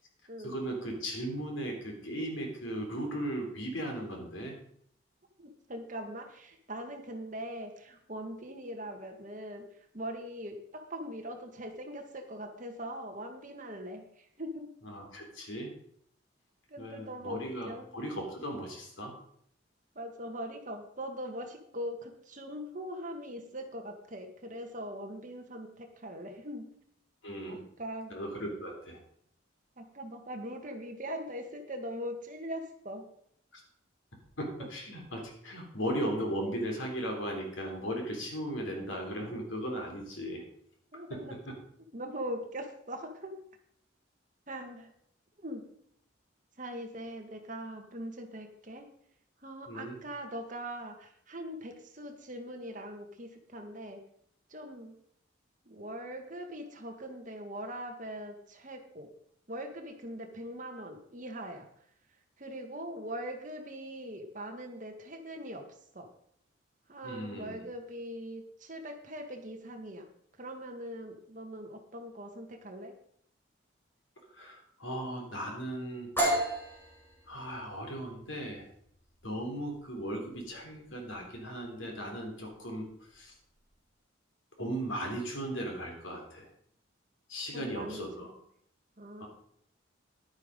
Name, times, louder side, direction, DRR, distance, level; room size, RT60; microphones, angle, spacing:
voice 1, 0.4-4.5 14.8-15.7 16.8-19.2 27.2-27.6 28.1-29.0 33.5-33.6 34.4-40.4 41.1-41.2 41.5-41.6 49.7-50.0 67.0-67.6 74.3-76.1 77.3-78.7 79.2-82.9 83.1-83.3 84.6-86.5 87.3-88.3 89.2-89.3, right 1 dB, 80° left, 1 dB, 3.4 m, -37 dB
voice 2, 5.4-14.7 16.7-17.9 20.0-26.7 27.5-28.1 29.8-33.0 34.6-34.7 40.9-41.4 41.9-43.3 44.5-44.9 45.4-45.6 46.6-48.9 49.4-54.0 54.5-55.0 55.7-59.1 59.5-61.7 62.4-65.6 65.9-66.1 66.9-70.1 70.4-72.9 87.5-88.4 89.0-89.3, equal, 40° right, 4 dB, 1.6 m, -41 dB
sound 1, 76.2-83.8, right 1 dB, 10° left, 3.5 m, -36 dB
11.0 x 9.1 x 5.2 m, 0.68 s
head